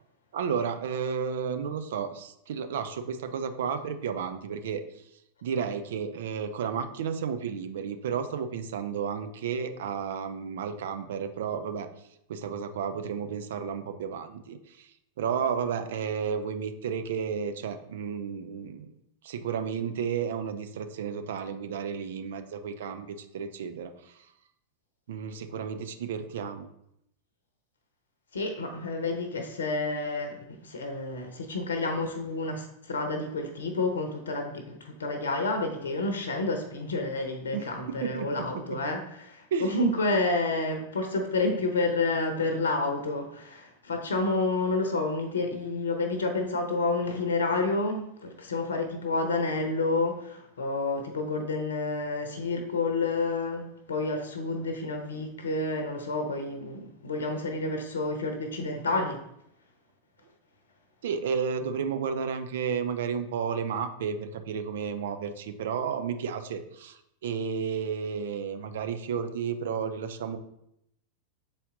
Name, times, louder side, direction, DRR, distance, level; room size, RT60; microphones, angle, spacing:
voice 1, 0.3-4.8 5.4-11.9 12.3-14.9 15.2-18.9 19.2-24.2 25.1-26.7 37.5-37.7 38.0-38.8 39.5-39.7 61.0-70.4, right 6 dB, 60° right, 8 dB, 0.6 m, -32 dB
voice 2, 28.3-59.2, left 2 dB, 70° left, 5 dB, 0.9 m, -29 dB
7.0 x 4.2 x 3.8 m, 0.76 s
figure-of-eight pair, 90°, 0 cm